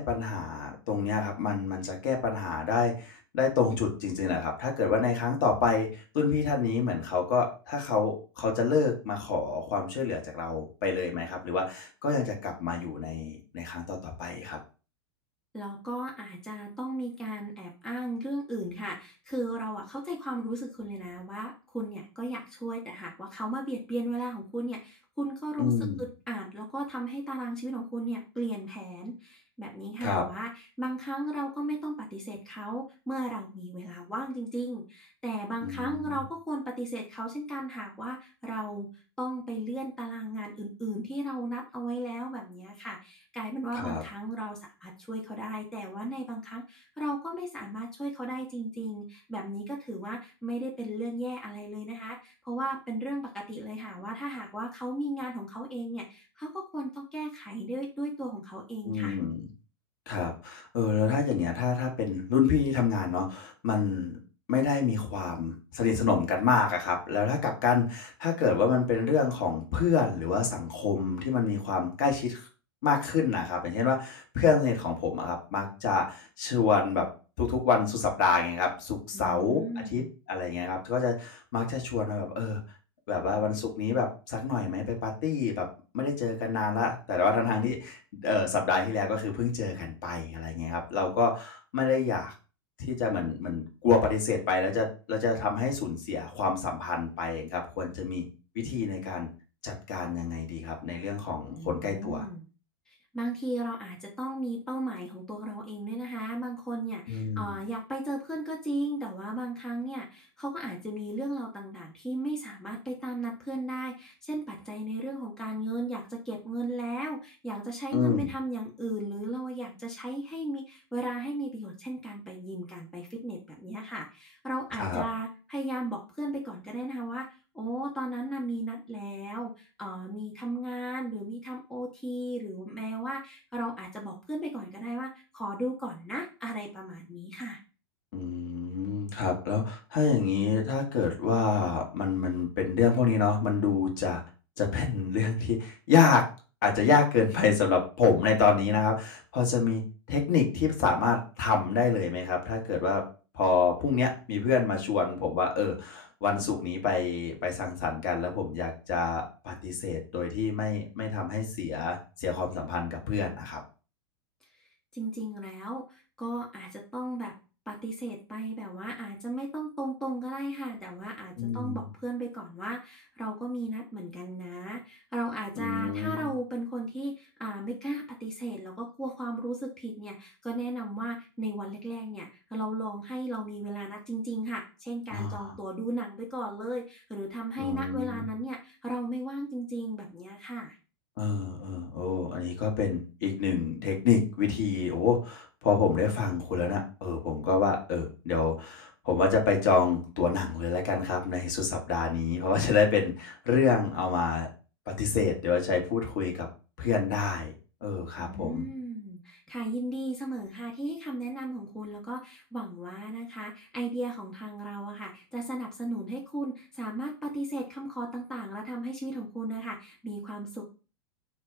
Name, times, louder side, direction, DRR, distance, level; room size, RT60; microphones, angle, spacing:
voice 1, 0.0-14.6 25.6-26.0 30.0-30.2 35.6-36.2 43.7-44.0 58.8-59.5 60.1-64.2 64.5-72.5 72.8-77.1 77.4-79.6 79.9-80.0 80.3-82.6 83.1-85.7 85.9-92.3 92.8-98.2 98.5-99.3 99.6-102.2 107.1-107.5 117.9-118.3 124.8-125.0 138.1-144.2 144.6-146.2 146.6-149.8 150.1-153.0 153.3-163.6 171.4-171.8 175.6-176.3 185.1-185.5 187.6-188.3 191.2-204.5 204.9-206.5 206.8-207.5 207.8-208.7, left 6 dB, 50° left, 3 dB, 0.7 m, -27 dB
voice 2, 15.5-25.7 26.0-38.9 39.2-59.2 79.1-80.1 101.5-102.5 102.9-127.3 127.5-137.6 164.9-167.3 167.7-190.8 208.2-220.7, right 1 dB, 5° left, -1 dB, 0.5 m, -36 dB
2.2 x 2.1 x 3.5 m, 0.34 s
figure-of-eight pair, 95°, 13 cm